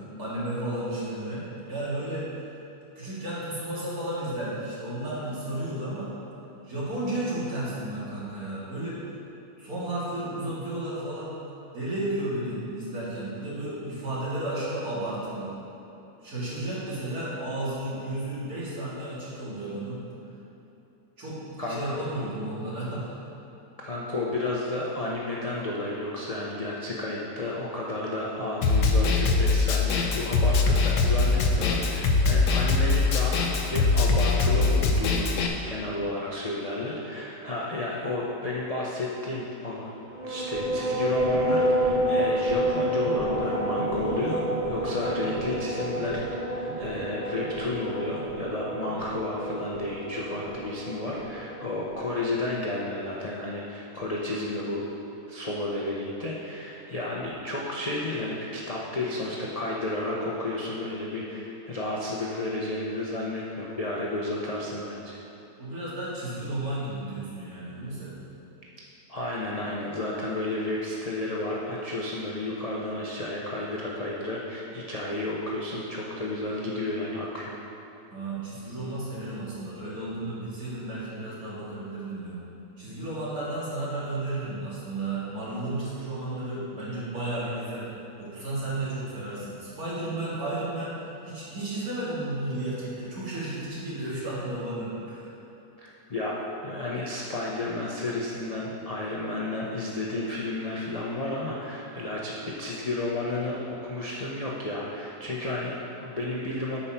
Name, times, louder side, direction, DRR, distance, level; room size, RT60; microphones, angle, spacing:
voice 1, 0.0-2.3 3.0-6.1 6.6-9.0 9.6-11.4 11.7-15.5 16.2-20.0 21.2-23.2 65.6-68.1 78.1-82.4 82.8-87.9 88.2-95.3, right 1 dB, 60° right, -9 dB, 2.7 m, -33 dB
voice 2, 21.6-22.0 23.8-39.9 40.2-46.2 46.5-54.8 55.3-65.2 69.1-77.6 95.8-106.8, left 2 dB, 40° left, -5 dB, 0.5 m, -32 dB
Snare drum, 28.6-35.5, left 3 dB, 80° left, 1.3 m, -22 dB
sound 1, 40.1-52.0, right 1 dB, 40° right, 0.7 m, -29 dB
8.5 x 5.1 x 5.7 m, 3.0 s
omnidirectional pair, 1.8 m